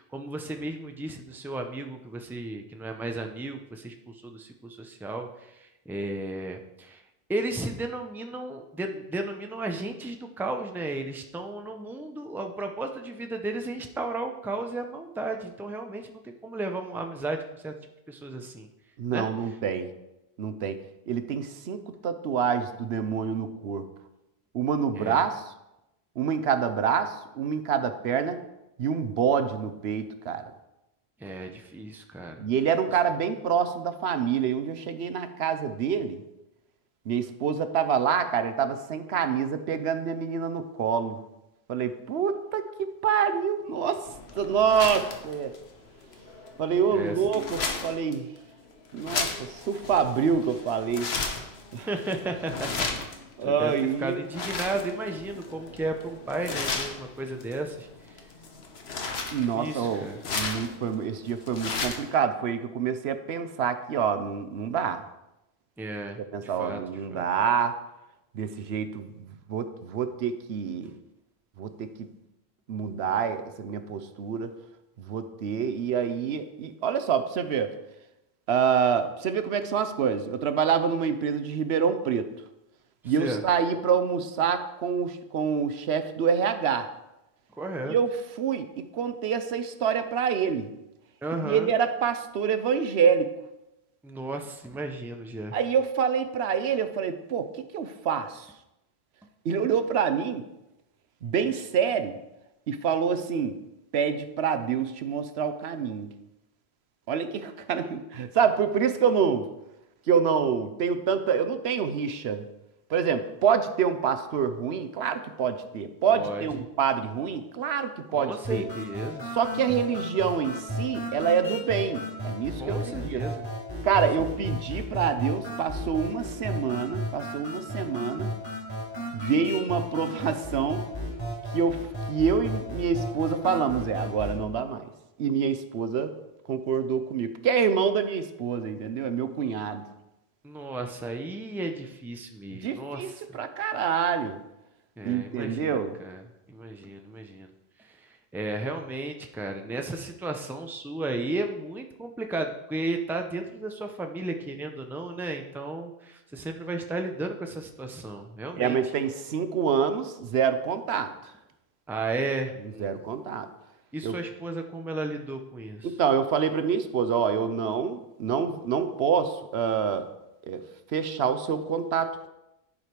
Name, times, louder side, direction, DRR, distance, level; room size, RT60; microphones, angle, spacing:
voice 1, 0.0-7.0 7.3-17.7 18.1-18.7 19.1-19.3 24.9-25.2 31.2-32.4 46.9-47.1 51.8-58.1 59.4-60.2 65.8-66.8 67.1-67.3 83.0-83.4 87.6-87.9 91.2-91.7 94.0-95.6 107.7-108.0 116.1-116.5 118.1-119.3 122.6-123.5 123.9-124.5 140.4-143.4 145.0-146.2 146.5-147.5 147.8-158.9 161.9-163.0 163.9-165.9, right 2 dB, ahead, 5 dB, 0.6 m, -34 dB
voice 2, 19.0-19.9 20.4-20.8 21.1-23.8 24.5-25.4 26.2-28.4 28.8-30.4 32.4-36.2 37.1-41.2 41.7-44.0 44.3-45.5 46.6-48.3 48.9-51.4 51.7-51.9 53.4-54.2 59.3-60.1 60.3-65.0 66.3-67.7 68.3-71.0 71.6-71.9 72.7-74.5 75.0-77.7 78.5-82.3 83.0-86.9 87.9-88.1 88.4-90.7 91.3-93.3 95.5-97.5 97.7-98.5 99.4-100.4 101.2-102.1 102.7-103.5 103.9-106.1 107.1-109.5 110.1-112.4 112.9-118.7 119.3-123.2 123.8-128.3 129.1-130.8 131.5-131.8 132.1-134.9 135.2-136.1 136.5-139.8 142.5-144.4 145.0-145.9 158.6-161.3 162.8-163.5 164.0-164.2 165.8-170.1 170.5-170.6 170.9-172.3, right 7 dB, 80° right, 10 dB, 1.0 m, -27 dB
sound 1, 44.1-62.1, left 4 dB, 80° left, 1.3 m, -35 dB
sound 2, 118.4-134.4, equal, 25° left, 3.1 m, -34 dB
11.0 x 5.0 x 4.6 m, 0.91 s
omnidirectional pair, 1.1 m